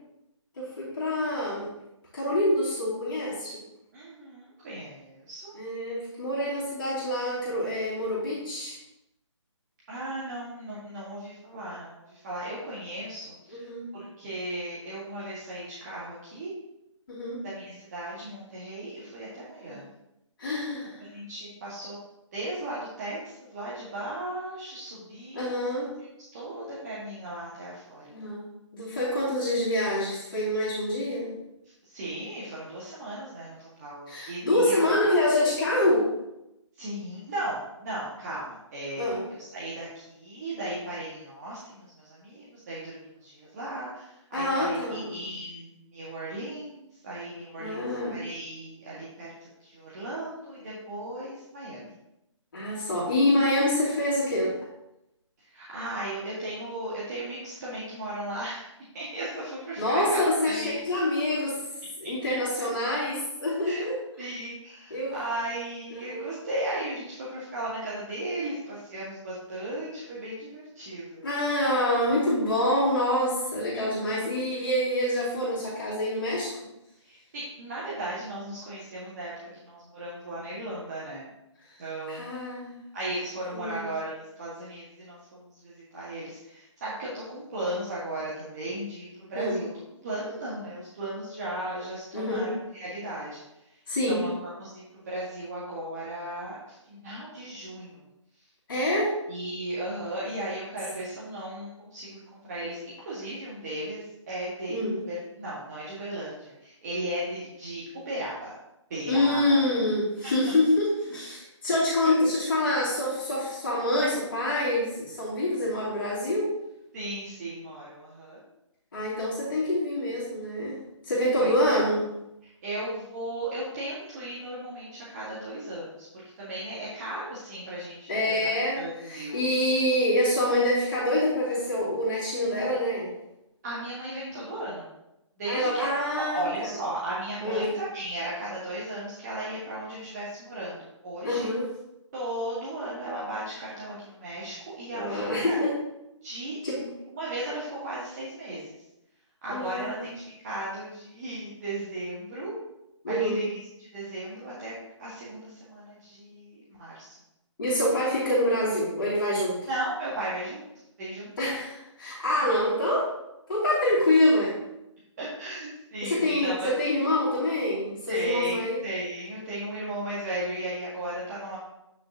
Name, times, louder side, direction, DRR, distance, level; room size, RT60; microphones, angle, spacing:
voice 1, 0.6-1.7 2.1-3.6 5.5-8.8 13.5-13.9 17.1-17.4 19.7-19.8 20.4-21.0 25.3-25.9 28.1-28.4 28.7-31.3 34.1-36.1 39.0-39.2 44.3-45.4 47.6-48.2 52.5-54.5 59.8-61.7 62.0-64.0 64.9-65.2 65.9-66.2 71.2-76.5 82.1-82.7 83.5-83.9 89.3-89.6 92.1-92.5 93.9-94.2 98.7-99.2 104.7-104.9 109.1-116.5 118.9-120.8 121.0-122.0 128.1-133.1 135.5-136.7 137.4-137.7 141.2-141.7 144.9-145.8 146.6-146.8 149.5-150.0 153.0-153.4 157.6-159.6 161.4-163.1 163.5-164.6 166.0-168.8, left 1 dB, 40° left, -10 dB, 2.9 m, -26 dB
voice 2, 3.9-5.5 9.9-16.5 17.4-19.9 21.1-22.0 22.3-25.7 26.3-28.3 31.8-35.2 36.8-51.9 55.5-58.7 58.9-60.7 63.6-63.9 64.2-71.3 73.7-74.3 77.0-79.3 79.6-81.3 81.8-82.4 82.9-89.7 90.0-93.8 94.1-98.0 99.3-104.8 105.1-108.6 108.9-109.6 112.0-112.2 116.9-118.4 121.4-121.8 122.4-126.1 126.4-129.4 133.6-134.9 135.4-135.9 136.2-141.5 142.1-145.6 146.2-146.6 147.1-148.8 149.4-152.5 153.1-154.7 155.0-157.1 159.6-160.7 161.0-161.3 165.2-166.7 168.1-171.6, right 1 dB, 30° right, -8 dB, 1.8 m, -36 dB
8.6 x 6.1 x 2.9 m, 0.88 s
figure-of-eight pair, 150°, 16 cm